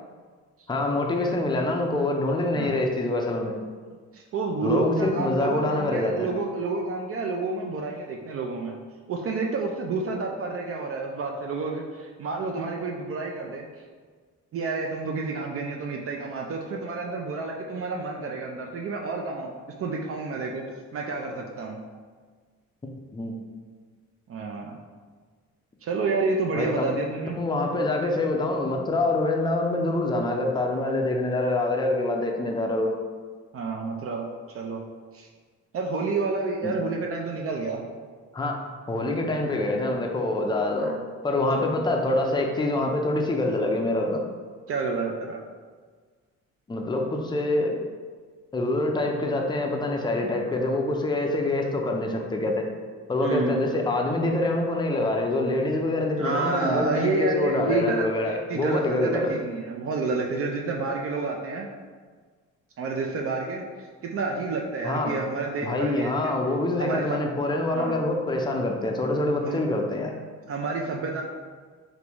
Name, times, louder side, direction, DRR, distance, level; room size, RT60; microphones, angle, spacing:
voice 1, 0.7-3.5 4.6-6.3 23.1-23.3 26.6-26.9 27.4-32.9 36.6-36.7 38.3-41.0 41.2-44.2 46.7-47.7 48.5-52.7 53.1-59.3 64.8-65.1 65.6-70.1, left 2 dB, 15° left, 2 dB, 0.4 m, -25 dB
voice 2, 4.1-8.7 9.1-13.7 14.5-19.5 19.8-20.6 20.9-21.8 24.3-24.8 25.8-27.4 33.5-34.8 35.1-35.3 35.7-37.8 40.8-41.0 41.6-41.8 44.7-45.4 53.2-53.6 56.2-61.7 62.8-66.4 66.8-67.2 67.7-68.0 69.5-69.6 70.5-71.2, right 3 dB, 50° right, 0 dB, 0.4 m, -29 dB
3.4 x 2.6 x 2.9 m, 1.5 s
cardioid pair, 90°, 30 cm